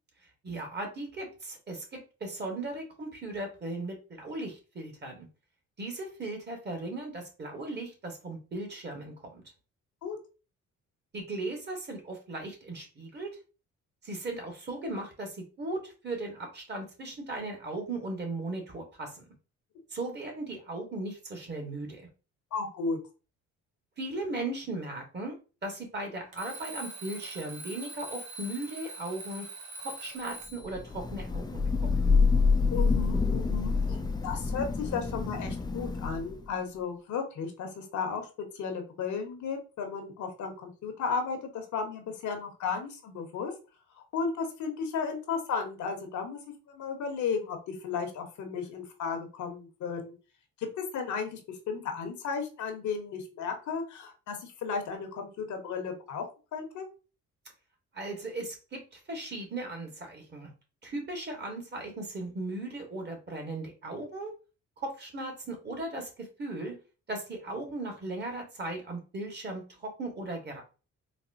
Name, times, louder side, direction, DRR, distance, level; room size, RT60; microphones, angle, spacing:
voice 1, 0.4-5.3 5.8-9.4 11.1-13.3 14.0-19.3 19.9-22.1 24.0-25.4 25.6-29.5 29.8-32.1 57.9-60.5 60.8-64.3 64.8-66.8 67.1-70.6, right 2 dB, 35° right, 2 dB, 1.3 m, -37 dB
voice 2, 22.5-23.0 32.7-38.3 38.5-43.5 44.1-46.4 46.7-50.1 50.6-56.2 56.5-56.9, left 5 dB, 70° left, 5 dB, 0.9 m, -34 dB
Alarm, 26.3-30.8, right 2 dB, 85° right, 1.0 m, -43 dB
Thunder / Rain, 30.7-36.5, left 4 dB, 15° left, 0.3 m, -27 dB
4.1 x 2.1 x 2.5 m, 0.33 s
cardioid pair, 90°, 30 cm